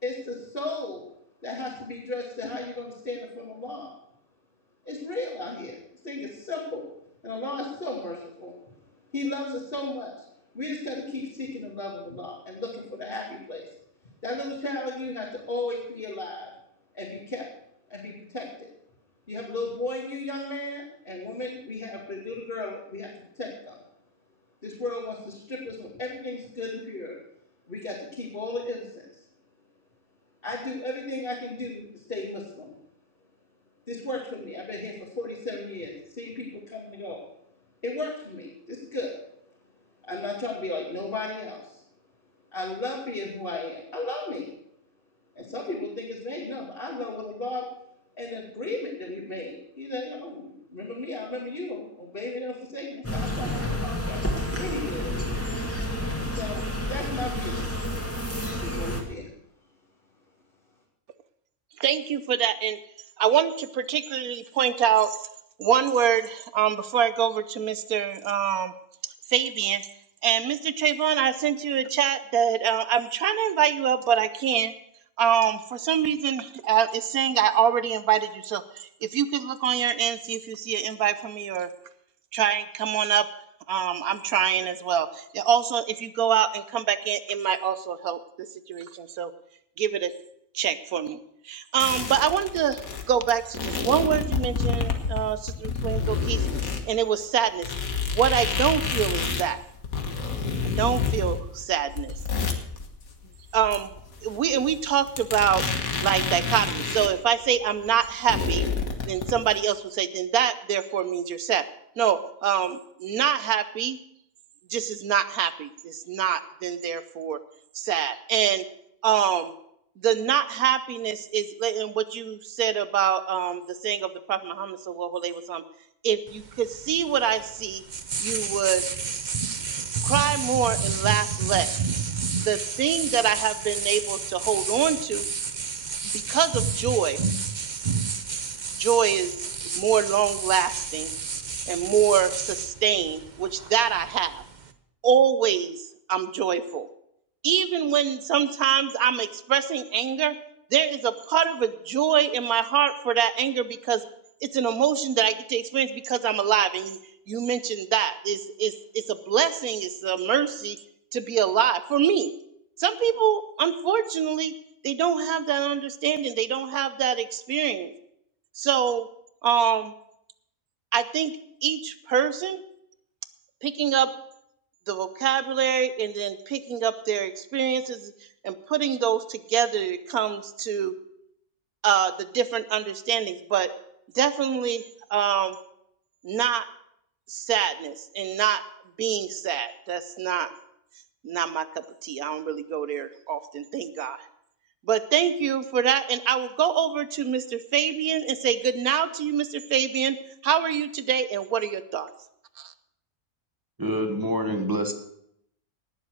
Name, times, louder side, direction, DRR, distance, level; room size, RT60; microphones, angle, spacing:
voice 1, 0.0-1.1 1.4-3.9 4.8-5.8 6.0-6.8 7.2-8.6 9.1-10.3 10.5-13.7 14.2-16.5 16.9-17.5 17.9-18.7 19.3-23.1 23.3-23.8 24.6-27.2 27.7-29.2 30.4-32.8 33.9-37.2 37.8-39.1 40.0-41.8 42.5-44.5 45.3-47.7 48.2-54.2 54.6-55.3 56.4-57.6 58.6-59.2, left 2 dB, 40° left, -3 dB, 2.8 m, -35 dB
sound 1, 53.0-59.0, left 1 dB, 10° left, 2.1 m, -30 dB
voice 2, 61.8-62.8 63.2-65.2 65.6-68.7 69.3-69.8 70.2-74.7 75.2-81.7 82.3-83.3 83.7-89.3 89.8-90.1 90.5-91.2 91.5-92.8 93.1-96.4 96.9-97.7 98.0-99.6 100.8-102.1 103.5-103.9 104.2-105.6 106.0-108.7 109.1-111.6 112.0-114.0 114.7-117.4 117.8-118.6 119.0-119.5 120.0-125.6 126.0-127.8 128.2-128.8 130.0-131.7 132.5-135.3 136.0-137.2 138.8-139.3 139.7-141.1 141.7-144.4 145.0-145.8 146.1-146.9 147.4-150.4 150.7-154.0 154.4-157.0 157.3-160.8 161.1-162.3 162.8-164.5 164.8-167.9 168.6-169.1 169.4-169.9 170.9-171.3 171.6-172.6 173.6-174.1 174.9-178.1 178.4-180.9 181.8-183.7 184.1-184.8 185.1-185.6 186.2-186.7 187.3-188.6 189.0-190.5 191.2-191.7 192.0-194.2 194.9-200.2 200.4-202.1 202.6-202.7, right 9 dB, 80° right, 13 dB, 1.3 m, -25 dB
sound 2, 91.8-96.8 97.2-97.3 97.6-107.1 107.4-107.5 107.8-109.6, left 5 dB, 70° left, 1.9 m, -28 dB
sound 3, 126.3-144.7, right 5 dB, 40° right, 0.8 m, -30 dB
voice 3, 203.8-204.9, equal, 15° right, 6 dB, 1.4 m, -26 dB
18.5 x 7.4 x 6.5 m, 0.73 s
omnidirectional pair, 1.5 m